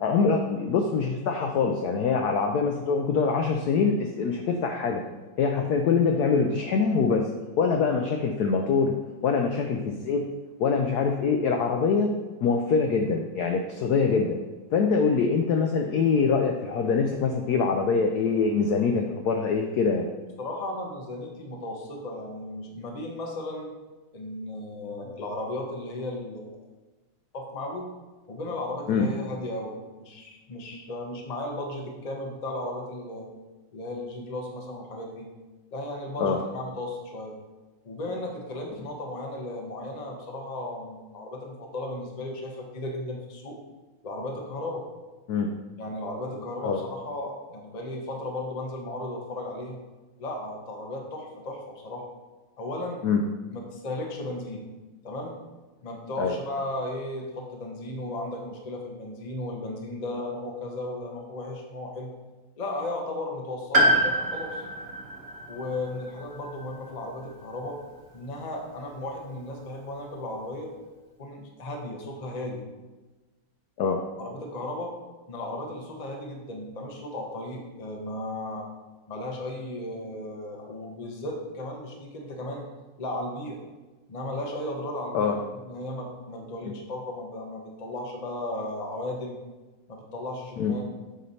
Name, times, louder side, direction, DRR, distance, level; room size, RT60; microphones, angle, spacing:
voice 1, 0.0-5.0 5.4-7.3 7.6-8.9 9.2-10.2 10.6-12.1 12.4-14.4 14.7-20.1 28.9-29.1 36.2-36.4 45.3-45.5 46.6-46.8 53.0-53.2 56.2-56.3 73.8-74.0 85.1-85.4 90.6-90.7, left 5 dB, 75° left, 4 dB, 0.9 m, -24 dB
voice 2, 20.4-23.7 24.1-26.5 27.3-27.9 28.3-33.3 33.7-35.3 35.7-37.3 37.8-43.6 44.0-44.8 45.8-49.8 50.2-52.0 52.6-53.1 53.5-54.6 55.0-55.4 55.8-62.1 62.6-64.6 65.5-67.8 68.1-70.7 71.2-72.6 74.2-74.9 75.3-78.7 79.1-82.7 83.0-83.6 84.1-89.4 89.9-90.8, left 1 dB, 30° left, 1 dB, 0.7 m, -35 dB
Piano, 63.7-67.6 67.9-68.0 69.1-69.2, equal, 40° right, 0.9 m, -27 dB
7.9 x 3.2 x 5.4 m, 1.2 s
omnidirectional pair, 2.2 m